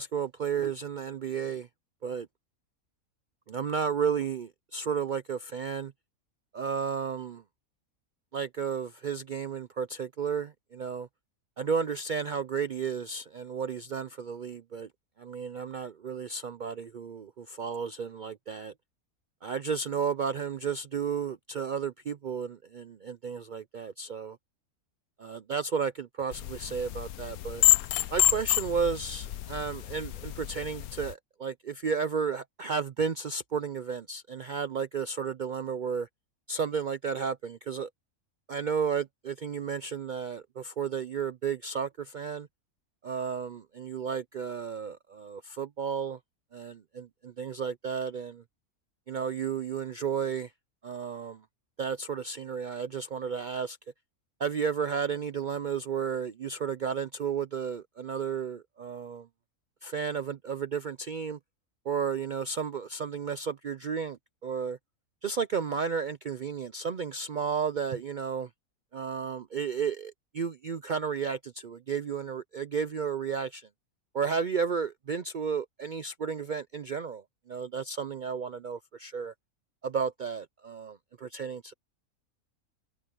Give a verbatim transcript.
basketball players in the N B A, but I'm not really sort of like a fan, um, like of his game in particular. You know, I do understand how great he is and what he's done for the league, but I mean, I'm not really somebody who who follows him like that. I just know about him just due to other people and and, and things like that. So uh, that's what I could possibly say about that. But my question was, um, in, in pertaining to like if you ever have been to sporting events and had like a sort of dilemma where something like that happened, because I know I, I think you mentioned that before that you're a big soccer fan, um, and you like uh, uh football and, and and things like that, and you know you you enjoy um that sort of scenery. I just wanted to ask, have you ever had any dilemmas where you sort of got into it with a another um fan of a of a different team, or you know some something messed up your drink, or just like a minor inconvenience, something small that you know um it, it you you kind of reacted to it, gave you an it gave you a reaction, or have you ever been to a, any sporting event in general? You know, that's something I want to know for sure about that, um and pertaining to.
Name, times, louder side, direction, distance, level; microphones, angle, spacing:
voice 1, 0.0-1.7 2.0-2.3 3.5-5.9 6.5-7.4 8.3-11.1 11.6-14.9 15.2-18.7 19.4-24.4 25.2-27.6 28.1-36.1 36.5-37.9 38.5-42.5 43.0-46.2 46.5-48.4 49.1-50.5 50.8-51.4 51.8-53.8 54.4-59.3 59.8-61.4 61.9-64.8 65.2-68.5 68.9-73.7 74.1-79.3 79.8-81.7, right 6 dB, 75° right, 0.4 m, -33 dB
sound 1, 26.3-31.1, left 14 dB, 80° left, 1.1 m, -28 dB
omnidirectional pair, 1.5 m